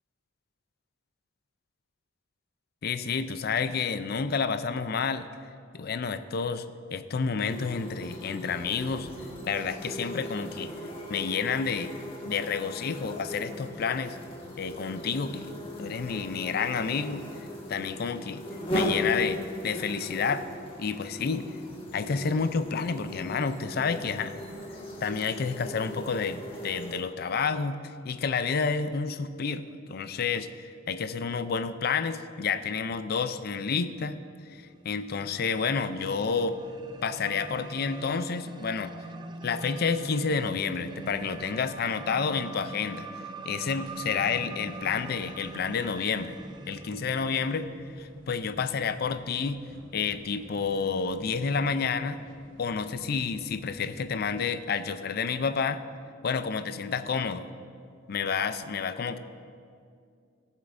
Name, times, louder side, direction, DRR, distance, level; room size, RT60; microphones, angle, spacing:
voice 1, 2.8-5.3 5.7-6.6 6.9-9.1 9.5-10.7 11.1-11.9 12.3-14.2 14.6-17.2 17.7-18.4 18.7-20.4 20.8-21.5 21.9-24.4 25.0-27.8 28.0-30.5 30.9-34.2 34.5-36.6 37.0-38.9 39.4-43.1 43.5-46.4 46.7-47.7 48.0-49.6 49.9-52.2 52.6-55.8 56.2-57.5 58.1-59.2, left 5 dB, 55° left, 11 dB, 0.4 m, -29 dB
sound 1, 7.5-27.0, left 1 dB, 30° left, 1.4 m, -38 dB
sound 2, 34.5-47.7, right 3 dB, 25° right, 0.3 m, -43 dB
sound 3, 43.9-54.4, equal, 80° right, 1.0 m, -50 dB
20.5 x 7.4 x 2.6 m, 2.3 s
head